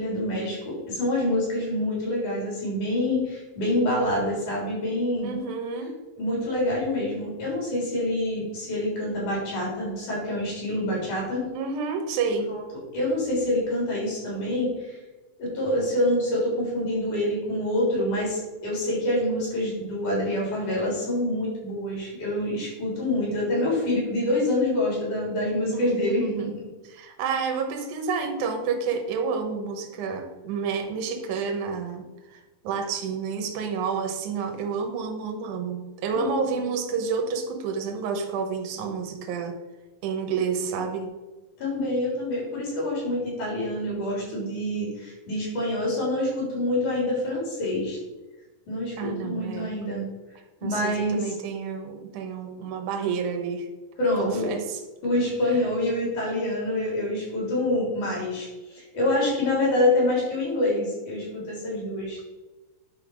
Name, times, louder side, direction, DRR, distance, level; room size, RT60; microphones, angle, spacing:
voice 1, 0.0-5.3 6.2-11.4 12.5-12.6 12.9-15.0 15.4-26.2 36.2-36.6 41.6-48.0 48.7-50.0 50.6-51.3 54.0-54.5 55.0-62.2, left 1 dB, 60° left, -4 dB, 4.8 m, -26 dB
voice 2, 5.2-6.0 11.5-12.5 25.7-32.0 32.3-32.4 32.6-39.6 40.0-41.1 49.0-49.7 50.6-53.7 54.2-54.8, right 5 dB, 65° right, 4 dB, 2.4 m, -29 dB
9.9 x 4.4 x 6.2 m, 1.2 s
omnidirectional pair, 4.1 m